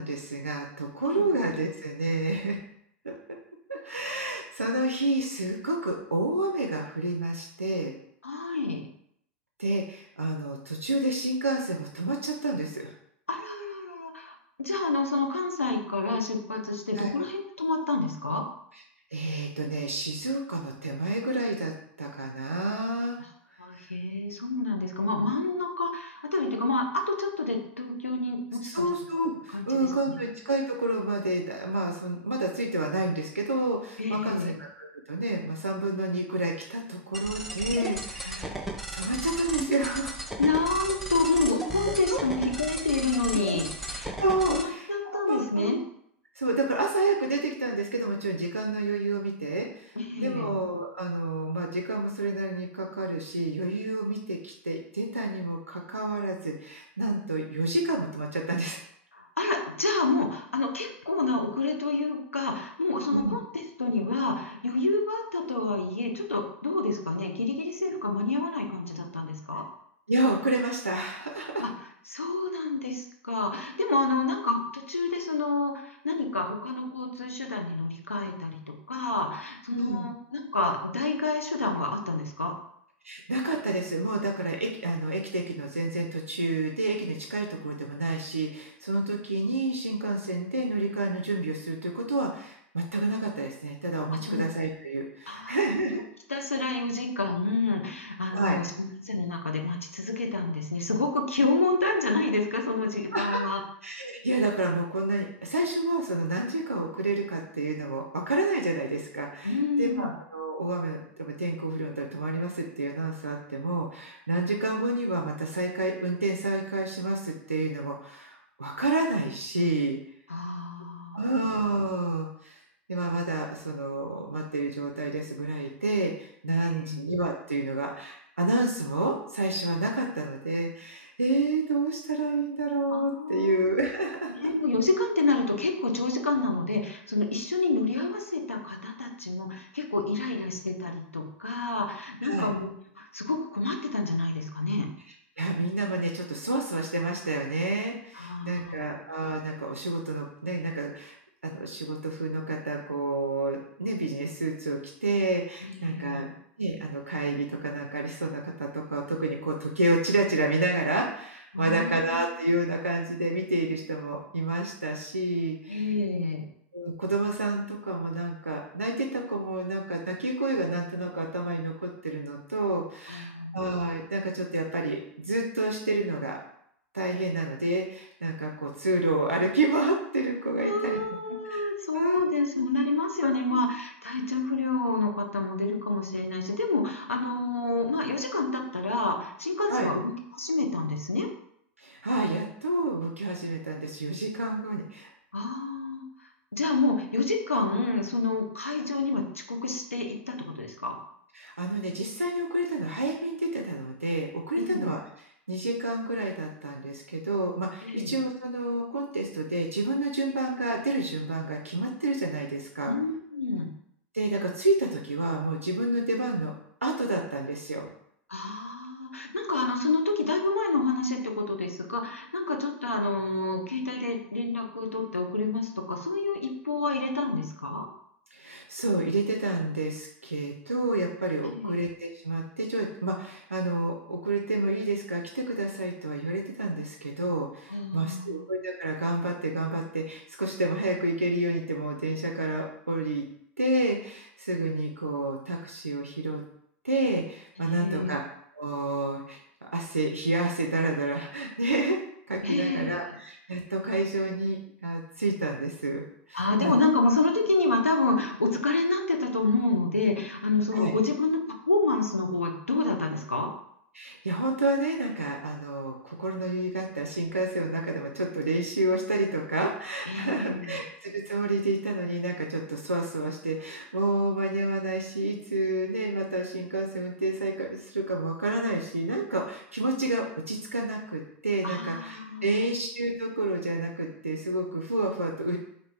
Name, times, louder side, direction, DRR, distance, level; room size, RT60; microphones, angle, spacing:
voice 1, 0.0-2.6 3.0-3.1 3.7-7.9 9.6-12.9 17.0-17.1 18.7-18.8 19.1-21.7 22.0-23.2 28.6-38.6 38.9-40.1 42.1-42.2 44.2-44.9 45.2-45.8 46.4-58.8 63.1-63.4 70.1-71.6 79.7-80.1 83.0-96.0 98.3-98.6 103.1-103.5 103.8-120.0 121.1-122.6 122.9-134.3 142.2-142.5 145.4-151.2 151.4-156.3 156.6-165.9 166.7-176.4 176.9-181.0 181.5-182.6 183.2-183.6 189.7-189.9 191.8-195.1 201.3-205.0 205.5-212.9 214.1-216.5 216.8-217.9 228.3-243.2 243.6-246.4 246.8-248.2 248.6-256.0 256.3-256.7 260.7-260.9 263.9-285.6, right 2 dB, 85° right, 1 dB, 0.3 m, -29 dB
voice 2, 8.2-8.9 13.3-18.4 23.6-28.8 29.5-30.2 34.0-34.6 38.3-38.5 40.4-44.1 44.5-45.8 50.0-50.5 59.2-63.4 63.8-69.6 71.6-71.7 72.1-82.5 94.1-94.4 95.3-95.6 96.3-103.6 109.4-110.1 120.3-121.2 126.5-127.0 132.9-133.6 134.3-142.7 143.0-144.9 148.1-149.0 155.6-156.3 161.5-162.2 165.7-166.4 173.1-173.6 180.6-191.3 195.3-196.0 196.5-201.0 204.6-204.9 207.8-208.1 212.9-213.7 218.3-227.9 231.4-231.8 237.7-238.4 247.7-248.1 252.4-253.2 256.3-263.5 270.1-270.8 281.6-282.7, left 3 dB, 85° left, 3 dB, 0.4 m, -28 dB
sound 1, 37.1-44.6, right 2 dB, ahead, 0.4 m, -35 dB
2.8 x 2.6 x 3.3 m, 0.70 s
figure-of-eight pair, 85°, 7 cm